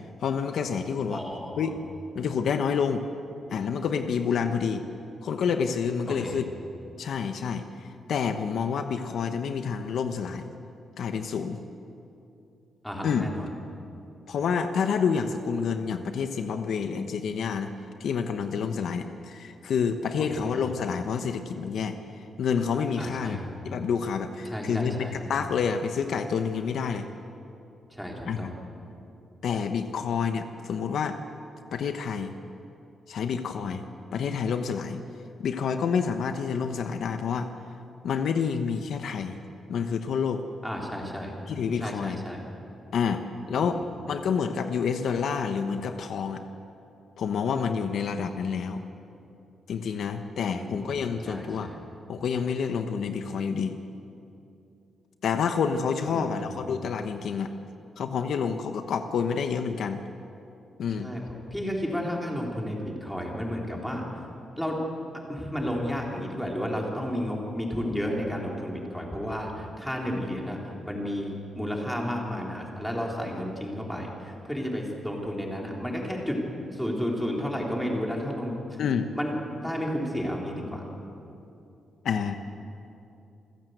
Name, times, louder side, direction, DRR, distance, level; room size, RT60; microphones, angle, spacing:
voice 1, 0.2-1.2 1.6-1.7 2.1-3.0 3.5-4.8 5.2-6.4 7.0-10.5 11.0-11.6 13.0-13.2 14.3-17.7 18.0-22.0 22.4-27.1 28.3-28.5 29.4-31.2 31.7-32.3 33.1-33.8 34.1-35.0 35.4-37.5 38.0-39.4 39.7-40.4 41.5-42.2 42.9-43.8 44.1-46.4 47.2-48.8 49.7-51.7 52.1-53.8 55.2-57.5 58.0-60.0 60.8-61.1 78.8-79.1 82.0-82.3, left 6 dB, 65° left, 7 dB, 1.1 m, -28 dB
voice 2, 1.1-1.7 6.1-6.4 12.8-13.5 20.3-20.5 23.0-23.5 24.5-25.2 27.9-28.6 40.6-41.4 41.8-42.4 43.6-43.8 50.5-51.0 51.3-51.8 56.1-56.6 61.0-64.0 64.6-64.8 65.3-71.3 71.6-76.4 76.7-78.8 79.1-80.8, equal, ahead, -1 dB, 3.6 m, -32 dB
28.5 x 15.5 x 8.0 m, 2.8 s
wide cardioid pair, 150°, 0 cm